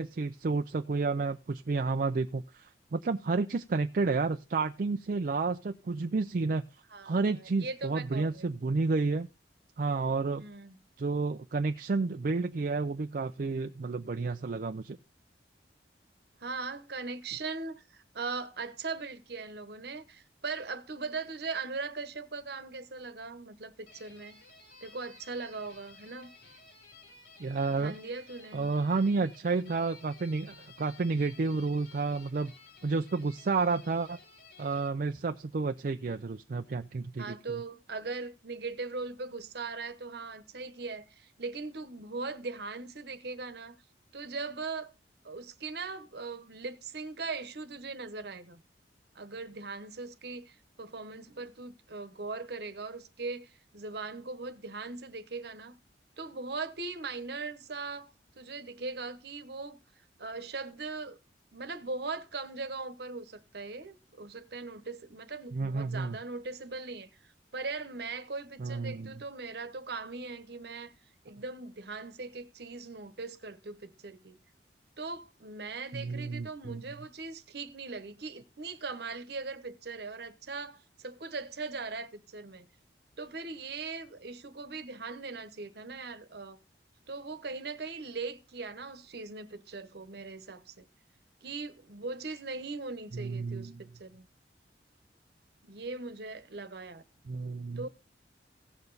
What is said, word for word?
Seat से उठ सकूं या मैं कुछ भी यहाँ वहां देखूं। मतलब हर एक चीज कनेक्टेड है यार, स्टार्टिंग से लास्ट तक कुछ भी सीन है, हर एक हाँ ये चीज तो बहुत मैं बढ़िया से कहूंगी। बुनी गई है। हाँ, और हम्म। जो कनेक्शन बिल्ड किया है वो भी काफी मतलब बढ़िया सा लगा मुझे। हाँ कनेक्शन अच्छा बिल्ड किया इन लोगों ने। पर अब तू बता, तुझे अनुराग कश्यप का काम कैसा लगा, मतलब पिक्चर में तेरे को अच्छा लगा होगा है ना, यार ध्यान दिया तूने। अ, हाँ नहीं, अच्छा ही था, काफी नि, काफी निगेटिव रोल था, मतलब मुझे उस पर गुस्सा आ रहा था। अ, मेरे हिसाब से तो अच्छा ही किया, फिर उसने अपनी एक्टिंग तो ठीक हाँ ही तो की। अगर निगेटिव रोल पे गुस्सा आ रहा है तो हाँ अच्छा ही किया है। लेकिन तू बहुत ध्यान से देखेगा ना, तो जब उसके ना लिप सिंक का इशू तुझे नजर आएगा। अगर ध्यान से उसकी परफॉर्मेंस पर तू अ, गौर करेगा और उसके जुबान को बहुत ध्यान से देखेगा ना, तो बहुत ही माइनर सा तुझे दिखेगा कि वो अ, शब्द मतलब बहुत कम जगहों पर हो सकता है ये, हो सकता है नोटिस, मतलब हम्म बहुत हम्म हम्म ज्यादा नोटिसेबल नहीं है। पर यार मैं कोई पिक्चर देखती हूँ हम्म। तो मेरा तो काम ही है कि मैं एकदम ध्यान से एक एक चीज नोटिस करती हूँ पिक्चर की। तो मैं देख रही थी हम्म, तो मुझे वो हम्म। चीज ठीक नहीं लगी कि इतनी कमाल की अगर पिक्चर है और अच्छा सब कुछ अच्छा जा रहा है पिक्चर में, तो फिर ये इशू को भी ध्यान देना चाहिए था ना यार। अ, तो वो कहीं ना कहीं लेक किया ना उस चीज ने पिक्चर को, मेरे हिसाब से कि वो चीज नहीं होनी चाहिए थी उस हम्म, पिक्चर में। ये मुझे लगा यार। तो हम्म।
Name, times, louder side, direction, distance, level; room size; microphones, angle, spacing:
voice 1, 0.0-6.6 7.0-9.3 9.8-10.4 11.0-15.0 27.4-28.0 28.5-32.5 32.8-34.2 34.6-37.6 65.5-66.2 68.6-69.1 75.9-76.8 93.1-93.8 97.3-97.9, right 4 dB, 50° right, 0.4 m, -31 dB
voice 2, 6.9-8.5 10.4-10.7 16.4-24.4 24.8-26.3 27.7-28.7 37.2-43.8 44.1-44.9 45.2-48.6 49.1-55.7 56.2-59.8 60.2-61.2 61.5-70.9 71.2-74.4 75.0-82.7 83.2-86.6 87.1-90.9 91.4-93.7 94.0-94.3 95.6-97.0 97.8-97.9, right 3 dB, 65° right, 1.1 m, -40 dB
sound 1, 23.9-34.9, left 3 dB, 70° left, 2.5 m, -55 dB
16.0 x 6.9 x 4.0 m
head